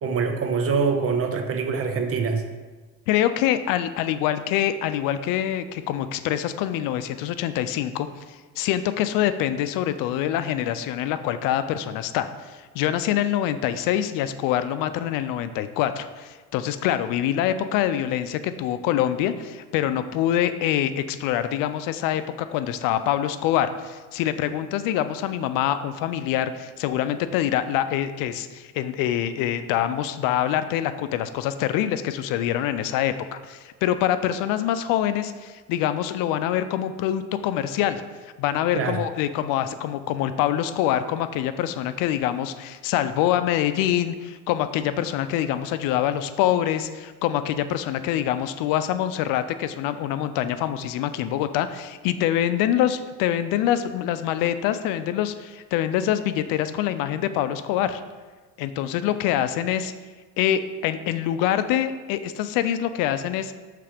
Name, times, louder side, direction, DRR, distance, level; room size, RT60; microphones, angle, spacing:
voice 1, 0.0-2.4 38.7-39.0, right 5 dB, 45° right, 6 dB, 0.8 m, -24 dB
voice 2, 3.1-38.0 38.4-58.0 58.6-59.9 60.4-63.5, left 11 dB, 75° left, 11 dB, 0.5 m, -25 dB
7.0 x 3.3 x 5.0 m, 1.3 s
cardioid pair, 105°, 33 cm